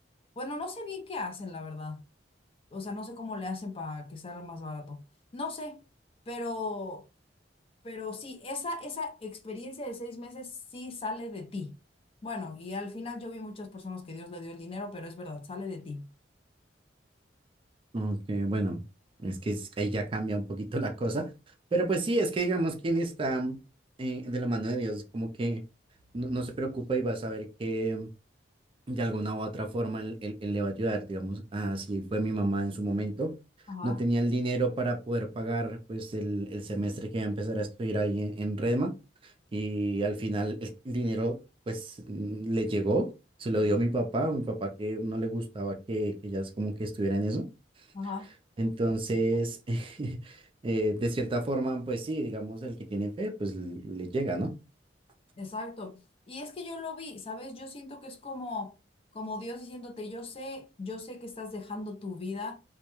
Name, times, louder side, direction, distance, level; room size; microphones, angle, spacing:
voice 1, 0.4-2.0 2.7-5.0 5.3-5.8 6.3-7.0 7.8-11.8 12.2-16.1 33.7-34.0 43.6-43.7 47.9-48.3 55.4-56.0 56.3-58.7 59.1-62.6, left 3 dB, 30° left, 0.4 m, -38 dB
voice 2, 17.9-18.8 19.2-21.3 21.7-23.6 24.0-25.6 26.1-28.1 28.9-33.3 33.8-38.9 39.2-41.4 41.7-43.1 43.4-47.5 48.6-54.5, right 1 dB, 30° right, 0.4 m, -30 dB
2.2 x 2.1 x 2.9 m
head